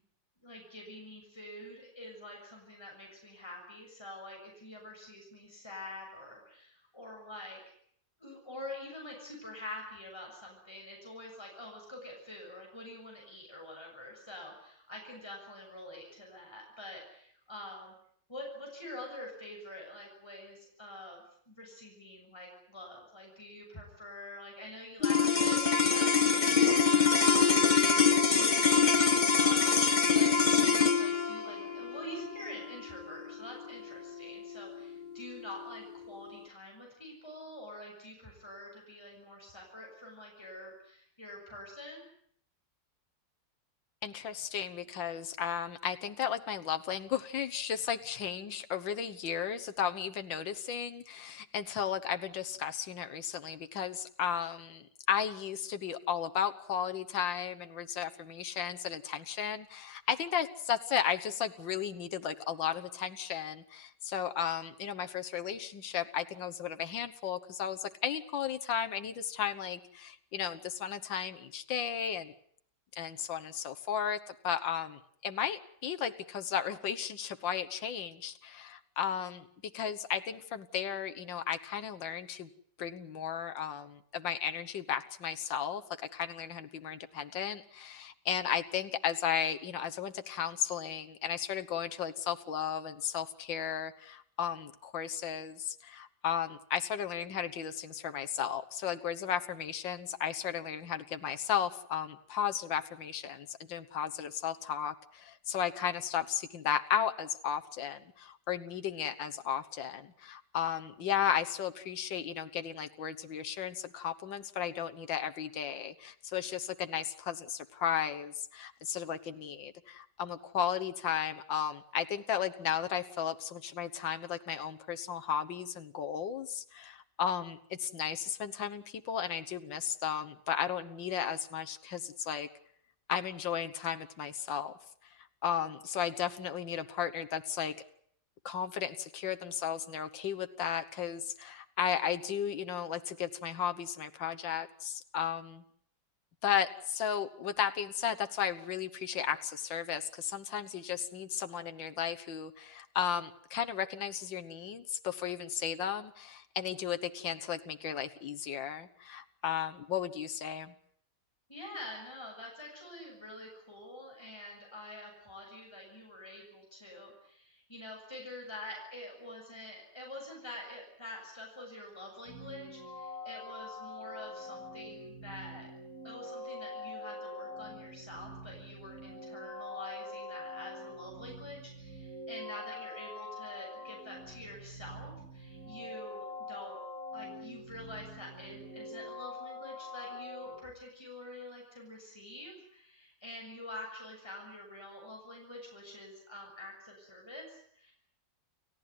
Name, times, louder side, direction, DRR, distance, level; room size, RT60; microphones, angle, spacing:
voice 1, 0.4-7.6 8.2-17.9 18.3-25.6 25.9-27.7 28.0-28.8 29.2-42.1 161.5-175.7 176.0-186.8 187.1-197.9, left 1 dB, 15° left, -1 dB, 6.9 m, -46 dB
sound 1, 25.0-35.5, left 5 dB, 30° left, 1.1 m, -25 dB
voice 2, 44.0-72.3 72.9-79.5 79.7-82.5 82.8-85.8 86.1-132.5 133.1-134.7 135.4-137.7 138.5-145.6 146.4-160.7, left 9 dB, 80° left, 9 dB, 2.0 m, -34 dB
sound 2, 172.3-190.6, left 2 dB, 50° right, 6.6 m, -45 dB
30.0 x 15.5 x 9.6 m, 0.65 s
omnidirectional pair, 2.0 m